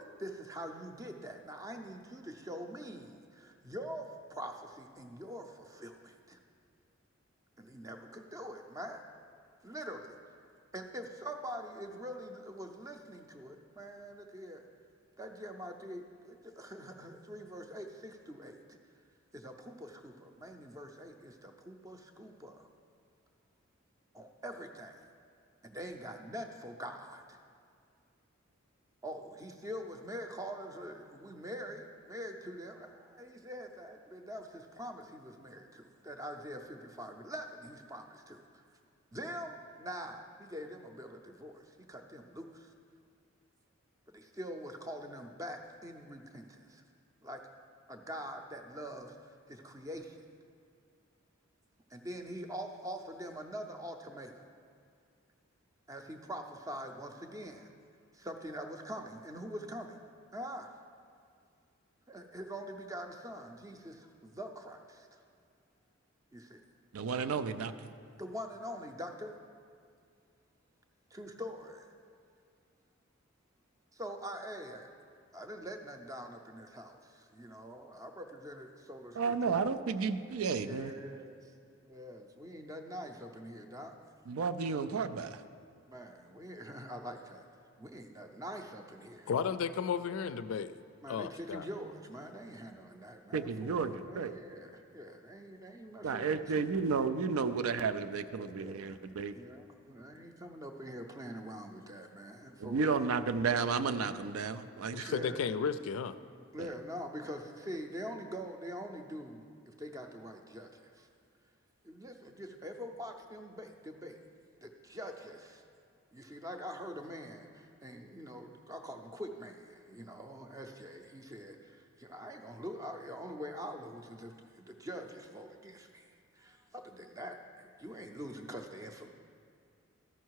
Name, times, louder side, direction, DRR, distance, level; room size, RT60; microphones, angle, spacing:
voice 1, 0.0-6.4 7.6-9.0 9.6-10.4 10.7-14.6 15.2-18.8 19.3-22.7 24.1-25.0 25.6-27.4 29.0-38.6 39.1-42.7 44.1-46.8 47.2-47.4 47.9-49.1 49.5-50.2 51.9-54.4 55.9-57.7 58.1-60.0 60.3-60.7 62.1-65.1 66.3-66.6 68.2-69.4 71.1-71.9 73.9-74.9 75.3-79.7 80.6-81.4 81.8-83.9 85.9-87.4 87.8-89.3 91.0-96.8 98.3-99.0 99.3-103.0 105.0-105.4 106.5-111.1 111.8-114.2 114.6-115.6 116.1-129.1, equal, 15° right, 5 dB, 0.5 m, -44 dB
voice 2, 66.9-67.9 79.2-80.9 84.3-85.4 93.3-94.4 96.0-99.4 102.6-105.1 106.6-106.7, right 5 dB, 90° right, 11 dB, 0.4 m, -32 dB
voice 3, 89.3-90.8 91.1-91.7 104.9-106.2, left 6 dB, 75° left, 13 dB, 0.3 m, -34 dB
13.0 x 5.6 x 4.6 m, 2.3 s
head